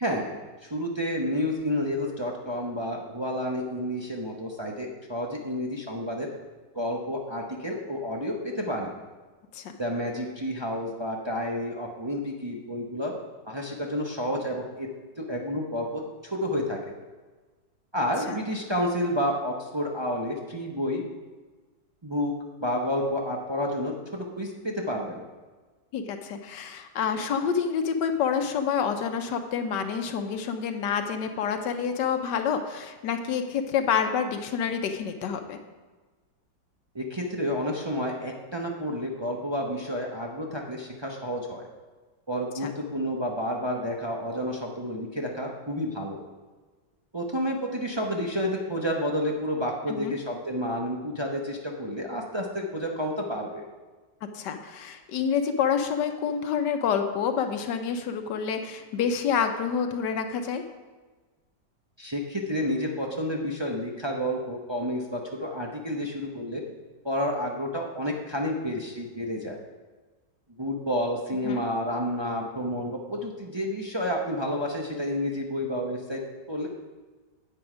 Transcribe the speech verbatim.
হ্যাঁ, শুরুতে news in reels dot com বা ভুয়া লার্নিং ইংলিশের মতো সাইটে সহজে ইংরেজি সংবাদের গল্প, আর্টিকেল ও অডিও পেতে পারেন। আচ্ছা। দ্য ম্যাজিক ট্রি হাউস বা ডায়েরি অফ উইম্পি কিড বইগুলো ভাষা শেখার জন্য সহজ এবং এত এগুলো গল্প ছোট হয়ে থাকে। আর আচ্ছা। ব্রিটিশ কাউন্সিল বা অক্সফোর্ড আওলে ফ্রি বই, বুক বা গল্প আর পড়ার জন্য ছোট কুইজ পেতে পারবেন। ঠিক আছে। আ সহজ ইংরেজি বই পড়ার সময় অজানা শব্দের মানে সঙ্গে, সঙ্গে না জেনে পড়া চালিয়ে যাওয়া ভালো? নাকি এক্ষেত্রে বারবার ডিকশনারি দেখে নিতে হবে? এক্ষেত্রে অনেক সময় একটানা পড়লে গল্প বা বিষয়ে আগ্রহ থাকলে শেখা সহজ হয়। পর আচ্ছা। গুরুত্বপূর্ণ বা বারবার দেখা অজানা শব্দগুলো লিখে রাখা খুবই ভালো। প্রথমে প্রতিটি শব্দ ডিকশনারিতে খোঁজার বদলে পুরো বাক্য হু, হু। দেখে শব্দের মান বুঝাতে চেষ্টা করলে আস্তে, আস্তে খোঁজার ক্ষমতা বাড়বে। আচ্ছা। ইংরেজি পড়ার সময় কোন ধরনের গল্প বা বিষয় নিয়ে শুরু করলে বেশি আগ্রহ ধরে রাখা যায়? সেক্ষেত্রে নিজের পছন্দের বিষয় লেখা গল্প, কমিক্স বা ছোট আর্টিকেল দিয়ে শুরু করলে পড়ার আগ্রহটা অনেকখানি বেশি বেড়ে যায়। ফুটবল, হুম। সিনেমা, রান্না, ভ্রমণ বা প্রযুক্তি যে বিষয়ে আপনি ভালোবাসেন সেটা ইংরেজি বই বা ওয়েবসাইট পড়লে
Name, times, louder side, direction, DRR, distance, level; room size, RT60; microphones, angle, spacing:
voice 1, 0.0-0.3 0.6-6.3 6.7-8.9 9.8-13.1 13.4-14.9 15.2-16.9 17.9-21.0 22.0-22.3 22.6-25.2 36.9-41.7 42.3-46.2 47.1-53.6 62.0-66.6 67.0-69.6 70.6-76.2 76.5-76.7, equal, 30° right, -1 dB, 0.5 m, -30 dB
voice 2, 25.9-35.6 42.6-42.7 49.9-50.1 54.3-60.6 71.4-71.6, left 7 dB, 75° left, 7 dB, 1.4 m, -28 dB
9.5 x 8.0 x 5.0 m, 1.3 s
omnidirectional pair, 1.9 m